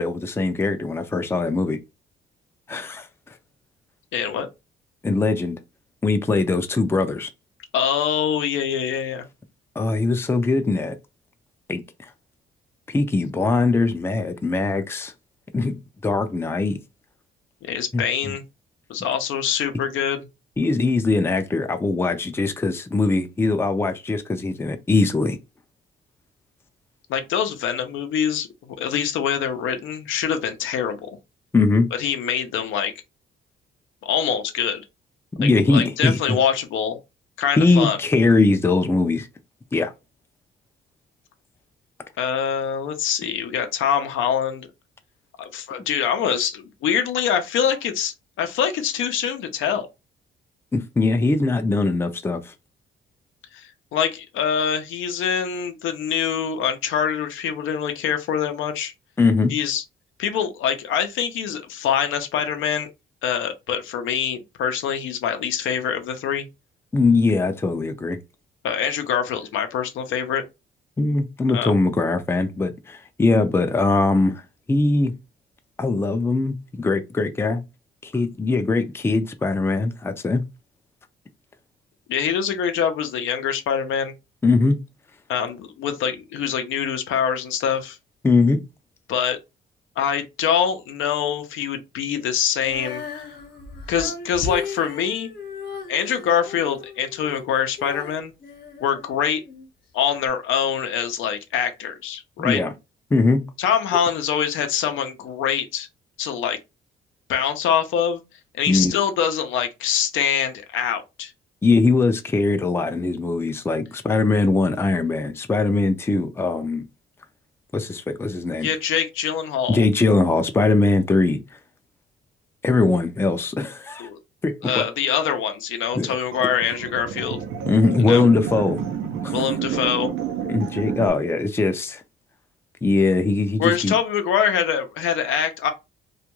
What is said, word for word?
it was the same character when I first saw that movie. And what? In Legend, when he played those two brothers. Oh yeah, yeah, yeah, yeah. Oh, he was so good in that. Like Peaky Blinders, Mad Max, Dark Knight. Yeah, his Bane was also super good. He is easily an actor I will watch just because movie. He I'll watch just because he's in it easily. Like those Venom movies, at least the way they're written, should have been terrible. Hmm But he made them like almost good. Like Yeah, he like definitely he watchable, kind of he fun. carries those movies. Yeah. Uh, let's see. We got Tom Holland. Uh, f- Dude, I was weirdly, I feel like it's I feel like it's too soon to tell. Yeah, he's not done enough stuff. Like, uh, he's in the new Uncharted, which people didn't really care for that much. Hmm He's people like I think he's fine as Spider-Man, uh, but for me personally, he's my least favorite of the three. Yeah, I totally agree. Uh, Andrew Garfield is my personal favorite. Mm, I'm a Tobey Um, Maguire fan, but yeah, but um, he, I love him. Great, great guy. Kid, yeah, great kid Spider-Man, I'd say. yeah, he does a great job as the younger Spider-Man, Hmm um, with like who's like new to his powers and stuff. hmm But I don't know if he would be the same, cause cause like for me, Andrew Garfield and Tobey Maguire Spider-Man were great on their own as like actors, right? Yeah. hmm Tom Holland has always had someone great to like bounce off of, and he still doesn't like stand out. Yeah, he was carried a lot in his movies, like Spider-Man One, Iron Man, Spider-Man Two, um, what's his fa- what's his name? Yeah, Jake Gyllenhaal, Jake Gyllenhaal, Spider-Man Three, everyone else. uh, the other ones, you know, Tobey Maguire, Andrew Garfield, Mhm. you Willem know, Dafoe. Willem Dafoe. Jake, oh yeah, it's just yeah, he he just Whereas keep Tobey Maguire had to had to act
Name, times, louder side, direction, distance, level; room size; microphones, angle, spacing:
voice 1, 0.0-1.8 2.7-3.1 5.0-5.6 6.0-7.3 9.8-11.0 11.7-12.1 12.9-15.1 15.5-16.8 17.9-18.3 20.6-25.4 31.5-31.9 35.4-36.4 37.6-39.3 39.7-39.9 50.7-52.5 59.2-59.5 66.9-68.2 71.0-74.4 74.7-75.1 75.8-77.6 78.0-80.4 84.4-84.8 88.2-88.6 102.4-102.7 103.1-103.5 108.7-108.9 111.6-116.8 117.7-118.7 119.7-121.4 122.6-124.1 124.4-124.9 125.9-126.1 127.7-128.8 129.2-129.4 130.5-132.0 132.8-133.9, left 3 dB, 10° left, 0.4 m, -21 dB
voice 2, 4.1-4.5 7.7-9.2 17.6-18.4 18.9-20.3 27.1-31.1 32.0-32.9 34.0-34.9 35.4-37.0 37.4-38.0 42.2-44.7 45.4-49.9 53.5-58.9 59.5-59.8 60.2-62.9 63.2-66.5 68.6-70.4 71.5-71.7 82.1-84.1 85.3-88.0 89.1-89.4 90.0-93.0 93.9-95.3 95.9-98.3 98.8-99.4 99.9-102.6 103.6-105.9 106.2-106.6 107.3-108.2 108.6-111.3 118.6-119.8 124.0-124.2 124.6-127.4 128.1-128.2 129.3-130.1 133.6-135.7, left 8 dB, 85° left, 0.6 m, -24 dB
Female singing, 92.6-99.7 100.3-100.4, left 5 dB, 55° left, 0.9 m, -36 dB
sound 1, 126.3-131.1, right 8 dB, 85° right, 0.5 m, -29 dB
2.3 x 2.2 x 2.9 m
cardioid pair, 90°, 20 cm